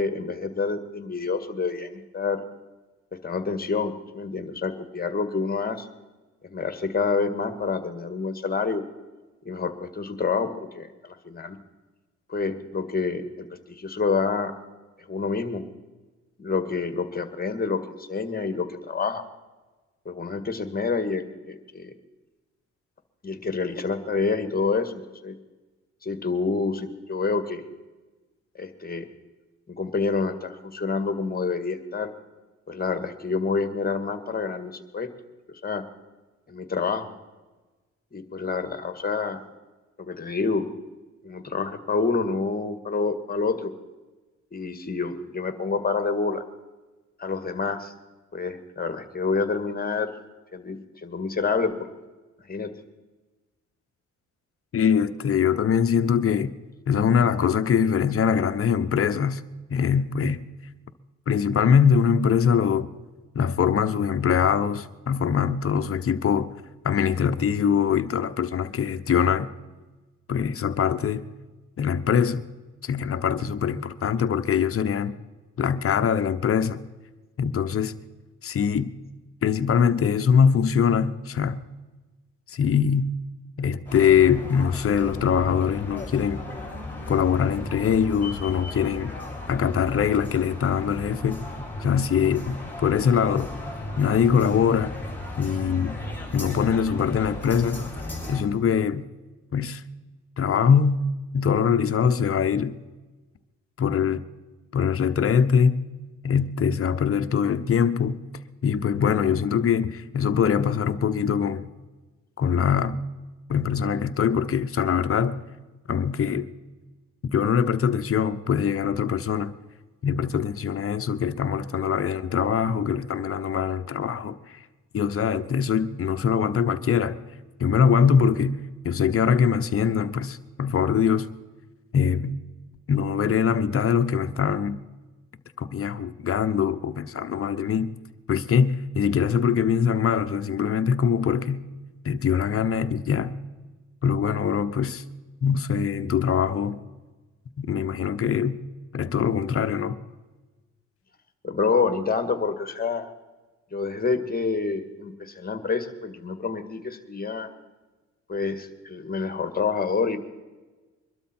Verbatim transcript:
en vez de estar envidiosos, deberían estar prestando atención, ¿sí me entiendes? O sea, copiar lo que uno hace, esmerarse cada vez más para tener un buen salario y mejor puesto en su trabajo, porque al final, pues, lo que el prestigio se lo da es uno mismo, lo que, lo que aprende, lo que enseña y lo que trabaja. Pues uno es el que se esmera y el, el que, y el que realiza las tareas y todo eso. Entonces, si tú, si yo veo que este, un compañero no está funcionando como debería estar, pues la verdad es que yo me voy a esmerar más para ganar ese puesto. O sea, es mi trabajo. Y pues la verdad, o sea, lo que te digo, uno trabaja para uno, no para, para el otro. Y si yo, yo me pongo a pararle bola a los demás, pues la verdad es que voy a terminar siendo, siendo miserable, porque imagínate. Y este, yo también siento que esa es una de las cosas que diferencian a las grandes empresas. Eh, pues principalmente una empresa lo, la forman sus empleados, la forman todo su equipo administrativo y todas las personas que gestionan pues esa parte de la empresa. Sé que es la parte súper importante porque ellos serían la cara de la empresa. Entonces, si principalmente eso no funciona, o sea, si este, no sé, los trabajadores no quieren colaborar entre ellos o no quieren acatar reglas que les está dando el jefe, o sea, si por ese lado nadie colabora y no ponen de su parte en la empresa, yo siento que, pues, trabajo y todo lo realizado se va a ir por el, por el retrete, este, se va a perder todo el tiempo. Y pues bueno, yo siento que eso podría pasar un poquito con, con la empresa en la que estoy, porque, o sea, la verdad, aunque yo no le preste atención, puede llegar a otra persona y le presta atención a eso, que le está molestando la vida en el trabajo, que lo están mirando mal en el trabajo. Y o sea, eso no se lo aguanta cualquiera. Yo me lo aguanto porque yo sé que ahora que me asciendan, pues, por favor de Dios, eh, no veré la mitad de los que me están, entre comillas, juzgando o pensando mal de mí. Pues que ni siquiera sé por qué piensan mal, o sea, simplemente es como porque les dio la gana y ya. Pero bueno, bro, pues, no sé, en tu trabajo, me imagino que es todo lo contrario, ¿no? Pero ni tanto, porque, o sea, yo desde que empecé en la empresa, pues yo me prometí que sería, pues, el mejor trabajador y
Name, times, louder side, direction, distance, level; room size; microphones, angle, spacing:
voice 1, 0.0-2.4 3.2-5.9 6.4-8.8 9.5-10.5 10.7-11.6 12.3-14.6 15.1-15.6 16.4-19.2 20.1-21.9 23.2-25.3 26.0-27.6 28.6-29.1 29.7-32.1 32.7-35.1 35.6-35.8 36.5-37.1 38.1-39.4 40.0-40.7 41.2-43.7 44.5-46.4 47.2-47.9 48.3-50.2 50.5-51.9 52.4-52.7 151.4-153.1 153.7-157.5 158.3-160.3, left 4 dB, 30° left, 1.8 m, -27 dB
voice 2, 54.7-56.5 56.9-59.4 59.7-60.5 61.3-62.9 63.3-66.5 66.8-69.5 70.3-71.2 71.8-72.4 72.8-75.1 75.6-76.8 77.4-77.9 78.4-78.9 79.4-81.6 82.5-83.2 83.6-86.4 87.1-89.1 89.5-91.4 91.8-93.5 94.0-95.0 95.4-96.0 96.3-97.9 98.3-99.1 99.5-99.8 100.4-101.1 101.3-102.8 103.8-104.2 104.7-105.8 106.2-108.2 108.6-111.7 112.4-113.0 113.5-115.4 115.9-116.5 117.3-119.5 120.0-124.6 124.9-127.2 127.6-128.6 128.8-131.3 131.9-132.4 132.9-134.8 135.6-137.9 138.3-141.6 142.0-143.3 144.0-145.0 145.4-146.8 147.6-148.6 148.9-150.0, left 7 dB, 45° left, 1.0 m, -23 dB
sound 1, 83.9-98.4, left 2 dB, 5° left, 5.8 m, -36 dB
23.0 x 12.5 x 4.4 m
cardioid pair, 90°, 30 cm